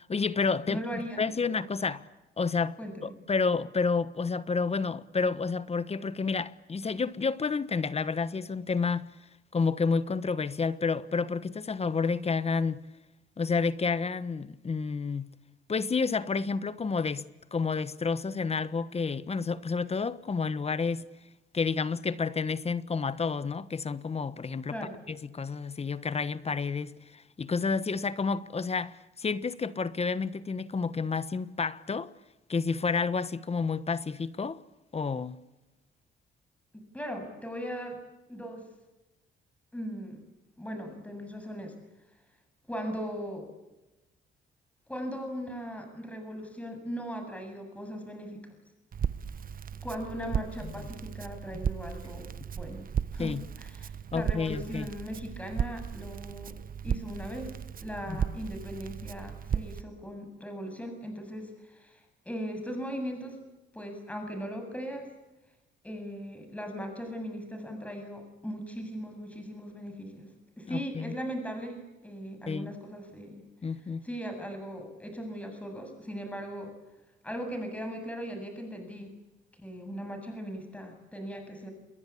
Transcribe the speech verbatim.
Oye, pero te, ¿No lo te voy a harías? decir una cosa, o sea, Cuéntame. pero, pero, o sea, pero bueno, pero, o sea, ¿por qué? Porque mira, o sea, yo, yo puedo entender, la verdad, sí es un tema como que muy controversial, pero, pero ¿por qué estás a favor de que hagan, o sea, de que hagan, mm, pues sí, o sea, por ejemplo, como des- como destrozos en algo que, bueno, so- sobre todo como en lugares que digamos que pertenecen como a todos, ¿no? Que son como, por ejemplo, Claro. parques y cosas así, o que rayen paredes y cosas así, o sea, como, o sea, sientes que porque obviamente tiene como que más impacto que si fuera algo así como muy pacífico o... Claro, te voy a dar dos, mm, bueno, de mis razones. Cuando, cuando una revolución no ha traído cosas benéficas, cuando una marcha pacífica ha traído algo bueno. Sí, La ok, ok, revolución mexicana lo hizo una vez, la independencia se hizo con revolución, entonces eh, estos movimientos, pues aunque no lo creas, eh, las marchas feministas han traído muchísimos, muchísimos beneficios. Sí, es ok, lamentable eh, algunas sí, cosas, eh, ujú, sí, algo hechos muy absurdos. Sin embargo, algo que me queda muy claro y el día que entendí que una marcha feminista tenía que ser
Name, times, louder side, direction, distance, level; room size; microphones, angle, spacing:
voice 1, 0.1-2.0 2.4-9.1 9.5-12.8 13.4-15.3 15.7-21.0 21.5-24.8 25.1-32.1 32.5-34.6 34.9-35.4 50.6-50.9 53.2-53.4 54.1-54.9 58.1-58.4 70.7-71.1 72.5-72.7 73.6-74.0, left 4 dB, 30° left, 1.2 m, -30 dB
voice 2, 0.7-1.5 2.8-3.1 24.7-25.0 36.7-38.0 38.3-38.6 39.7-40.2 40.6-41.7 42.7-43.5 44.9-48.4 49.8-52.9 53.1-56.5 56.8-57.5 57.8-63.4 63.7-65.1 65.8-70.3 70.6-73.4 74.0-76.7 77.2-79.1 79.6-81.7, equal, 5° left, 7.6 m, -38 dB
Crackle, 48.9-59.8, right 8 dB, 45° right, 1.1 m, -35 dB
28.5 x 22.5 x 8.6 m
cardioid pair, 90°, 20 cm